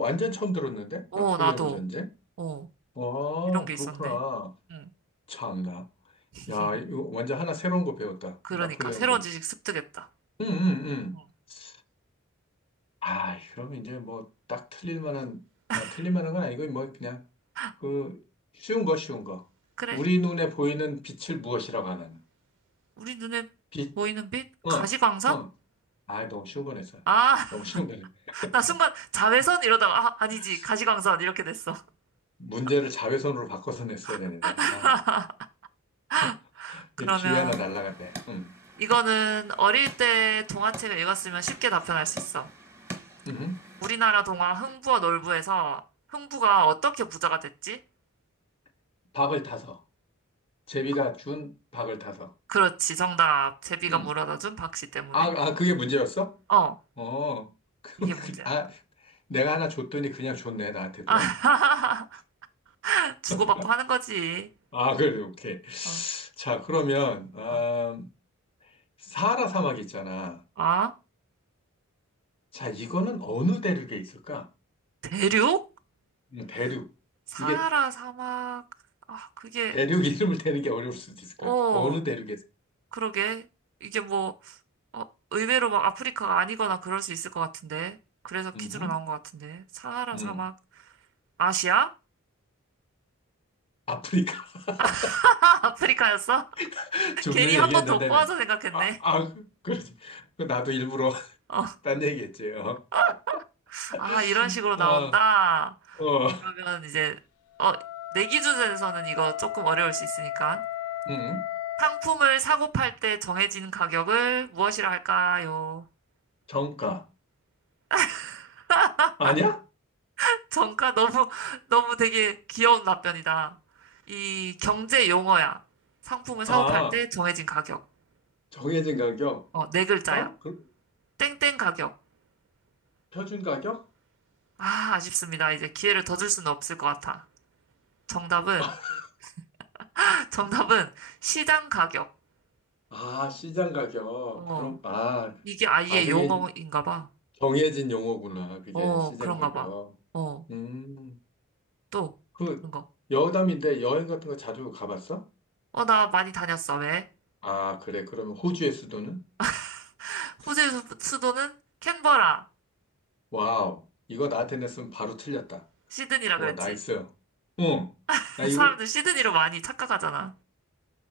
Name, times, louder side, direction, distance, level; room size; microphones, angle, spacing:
voice 1, 0.0-2.1 3.0-4.5 5.3-5.9 6.5-9.2 10.4-11.2 11.5-11.7 13.0-15.4 15.7-17.2 17.8-18.2 18.6-19.4 19.9-22.2 23.7-23.9 24.6-24.9 25.3-25.5 26.1-27.0 27.5-28.1 28.4-28.5 29.2-29.3 30.3-30.6 32.4-34.9 36.2-36.3 36.7-38.5 43.3-43.6 49.1-49.8 50.7-52.3 53.9-54.1 55.1-56.3 57.0-57.5 57.8-58.8 59.3-61.3 63.3-63.7 64.7-68.1 69.0-70.4 72.5-74.5 76.3-76.9 77.4-77.6 79.7-82.4 88.5-89.0 90.1-90.4 93.9-95.1 96.6-98.2 98.7-101.3 101.8-102.8 103.9-105.1 106.0-106.5 111.1-111.4 116.5-117.0 119.2-119.6 126.5-127.0 128.5-129.4 130.1-130.5 133.1-133.8 138.6-139.1 142.9-145.4 145.9-146.4 147.4-149.9 150.5-151.2 152.4-152.6 153.1-155.2 157.4-159.2 160.4-160.6 163.3-163.8 164.1-165.6 166.4-167.1 167.6-167.9 168.4-168.7, left 2 dB, 25° left, 0.5 m, -29 dB
voice 2, 1.1-1.8 2.4-2.7 3.5-4.2 4.7-4.8 6.4-6.7 8.4-10.1 15.7-16.0 17.6-17.7 19.8-20.0 23.0-23.5 24.0-24.4 24.7-25.3 27.1-27.6 28.3-31.8 34.1-35.3 36.1-37.6 38.8-42.5 43.8-45.8 46.1-47.8 52.5-55.1 56.5-56.8 61.1-62.2 62.8-64.5 65.9-66.0 67.5-67.6 70.6-70.9 75.0-75.6 77.3-78.6 79.1-79.7 81.4-82.0 82.9-83.4 83.8-84.5 84.9-85.0 85.3-88.0 88.2-90.5 91.4-91.9 94.8-96.4 97.3-99.0 101.5-101.7 102.9-103.4 103.7-106.0 106.4-107.2 107.6-107.8 108.1-110.6 111.8-115.8 117.9-119.3 120.2-123.6 124.1-125.6 126.1-127.8 129.5-130.2 131.2-131.9 134.6-137.2 138.1-138.7 140.0-142.0 144.4-144.8 145.5-147.1 148.7-149.7 150.1-150.4 151.9-152.1 152.7-152.8 155.7-157.0 159.4-161.5 161.8-162.4 165.9-166.7 168.1-170.3, right 7 dB, 55° right, 0.3 m, -25 dB
sound 1, 37.3-44.7, right 1 dB, 10° right, 0.7 m, -44 dB
Wind instrument woodwind instrument, 107.5-112.2, left 13 dB, 80° left, 0.3 m, -34 dB
6.2 x 4.6 x 4.2 m
head